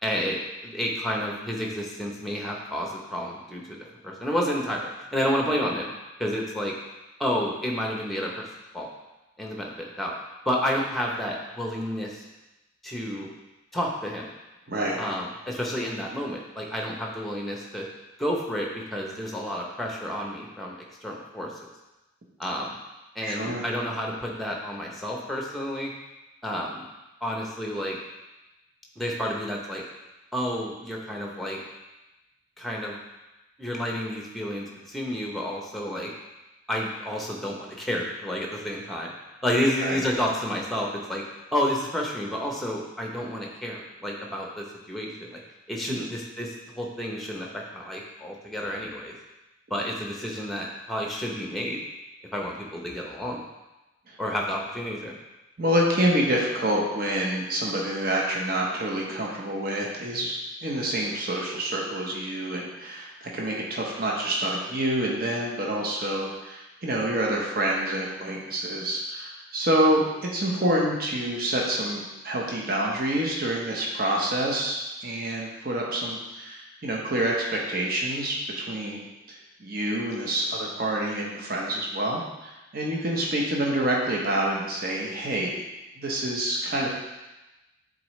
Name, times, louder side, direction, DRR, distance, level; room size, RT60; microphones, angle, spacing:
voice 1, 0.0-3.8 4.0-5.9 6.2-6.7 7.2-8.4 8.7-8.9 9.4-10.1 10.5-12.2 12.8-13.3 13.7-14.3 15.0-17.8 18.2-20.7 21.0-21.7 22.4-22.8 23.1-25.9 26.4-26.8 27.2-28.0 29.0-29.8 30.3-31.6 32.6-33.0 33.6-36.1 36.7-39.1 39.4-41.2 41.5-45.4 45.7-49.1 49.7-51.8 52.3-53.4 54.2-55.1, equal, ahead, -1 dB, 0.8 m, -30 dB
voice 2, 14.7-15.0 23.2-23.6 39.8-40.0 45.9-46.0 54.1-54.2 55.6-77.3 77.7-85.6 86.0-86.9, right 1 dB, 45° right, -2 dB, 1.0 m, -27 dB
8.3 x 4.0 x 3.2 m, 1.0 s
head